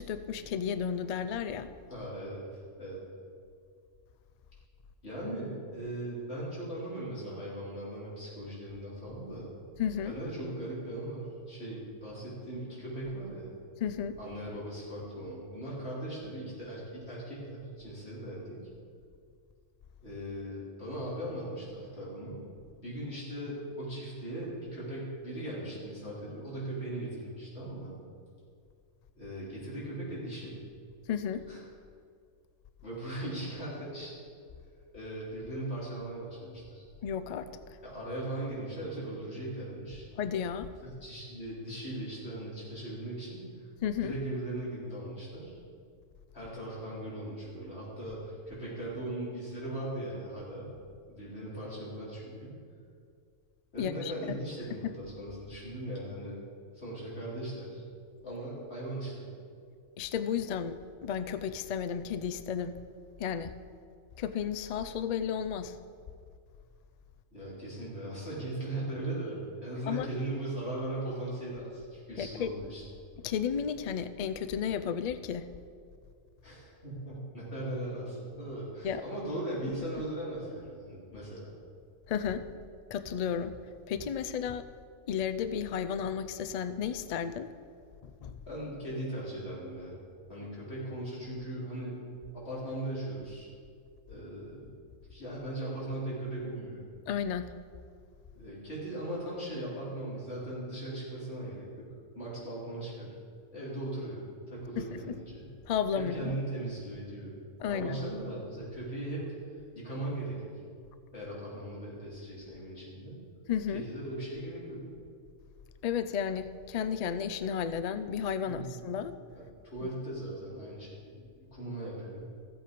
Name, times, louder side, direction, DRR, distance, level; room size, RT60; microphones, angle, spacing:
voice 1, 0.0-1.7 9.8-10.1 13.8-14.2 31.1-31.5 37.0-37.5 40.2-40.7 43.8-44.1 53.8-54.4 54.7-54.9 60.0-62.8 63.2-63.5 64.2-65.8 69.9-70.1 72.2-72.5 73.2-75.5 78.8-79.0 82.1-82.5 82.9-83.6 83.9-84.7 85.1-87.5 88.0-88.4 97.1-97.5 104.8-105.2 105.7-106.4 107.6-108.0 113.5-113.9 115.8-119.1 119.8-119.9, left 8 dB, 80° left, 11 dB, 0.3 m, -33 dB
voice 2, 1.9-3.0 5.0-9.5 10.0-13.5 14.2-18.6 20.0-22.4 22.8-27.9 29.2-30.5 31.5-31.6 32.8-34.1 34.9-36.8 37.8-40.1 40.8-43.4 44.0-45.6 46.3-50.7 51.1-52.6 53.7-56.4 56.7-57.8 58.2-59.3 67.3-72.8 76.4-81.5 88.5-89.9 90.3-92.0 92.3-93.5 94.1-94.7 95.1-96.8 98.3-103.1 103.5-105.5 105.9-107.4 107.7-109.3 109.7-110.5 111.1-113.2 113.7-114.9 118.4-118.8 119.3-122.3, right 1 dB, 55° left, -7 dB, 3.8 m, -39 dB
14.0 x 8.0 x 5.1 m, 2.3 s
omnidirectional pair, 1.3 m